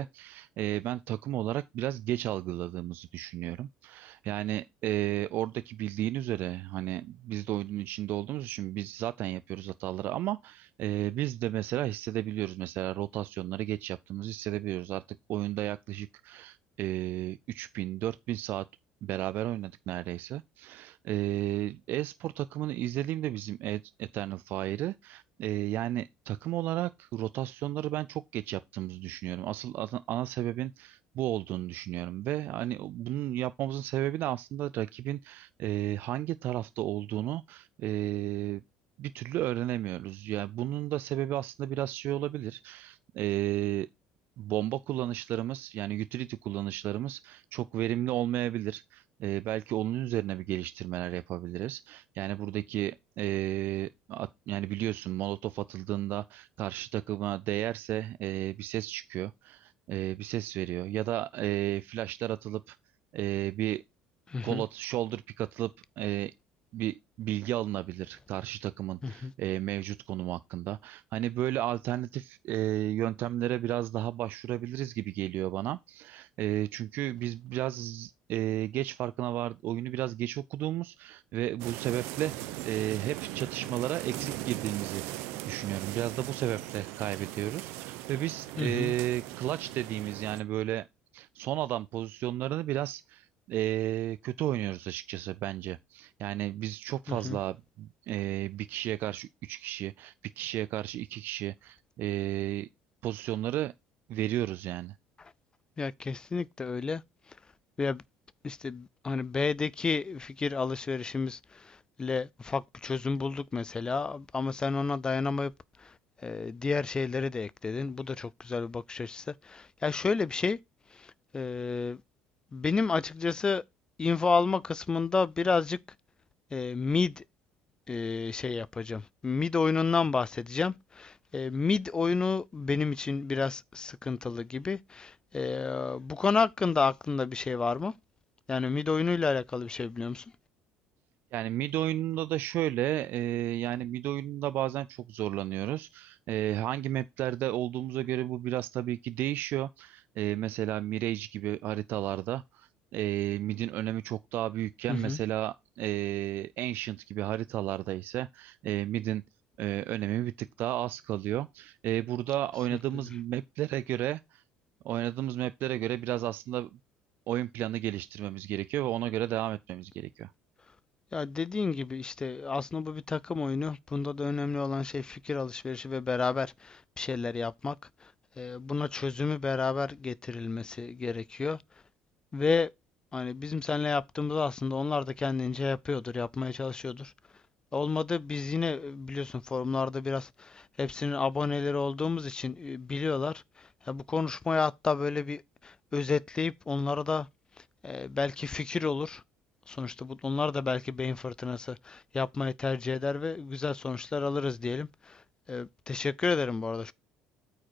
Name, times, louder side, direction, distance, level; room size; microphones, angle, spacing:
voice 1, 0.0-15.0 15.3-18.7 19.0-38.6 39.0-43.9 44.4-62.8 63.1-63.8 64.4-65.7 66.0-66.3 66.7-82.3 82.6-90.9 91.1-102.7 103.0-103.7 104.1-104.9 141.3-159.2 159.6-164.4 164.8-166.7 167.3-170.3, right 13 dB, 60° right, 0.3 m, -33 dB
voice 2, 64.3-64.6 69.0-69.3 88.6-88.9 97.1-97.4 105.2-105.3 105.8-107.0 107.8-108.0 108.4-115.5 115.8-120.6 120.9-122.0 122.5-123.6 124.0-125.8 126.5-127.2 127.9-137.9 138.5-140.3 154.9-155.2 171.1-177.8 178.0-178.1 178.4-181.6 182.3-182.7 183.1-187.1 187.7-197.3 197.8-199.2 199.7-206.9, left 4 dB, 20° left, 0.4 m, -31 dB
sound 1, 81.6-90.4, right 14 dB, 80° right, 0.7 m, -39 dB
8.7 x 4.8 x 4.5 m
cardioid pair, 120°, 4 cm